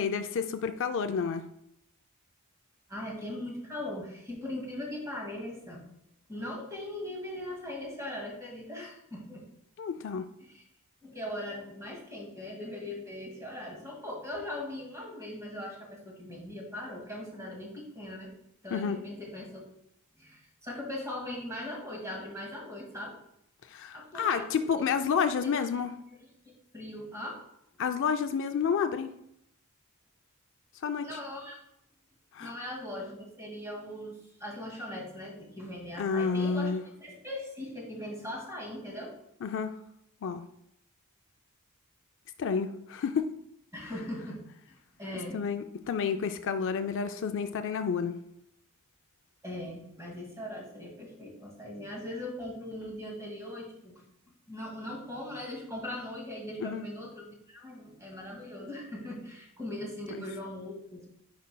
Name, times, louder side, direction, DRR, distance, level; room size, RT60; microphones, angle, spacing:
voice 1, 0.0-1.4 9.8-10.3 18.7-19.0 23.7-25.9 27.8-29.1 30.8-31.1 32.3-32.5 36.0-36.8 39.4-39.7 40.2-40.4 42.4-43.3 45.3-48.2 56.6-56.8, left 6 dB, 55° left, 8 dB, 0.4 m, -30 dB
voice 2, 2.9-5.8 6.3-9.4 10.4-10.6 11.0-18.3 18.6-19.6 20.2-23.1 23.9-25.0 25.4-25.7 26.7-27.4 31.0-31.6 32.4-39.2 43.7-44.4 45.0-45.4 49.4-54.0 54.5-61.1, left 1 dB, 15° right, -2 dB, 2.0 m, -40 dB
9.4 x 5.1 x 2.2 m, 0.76 s
head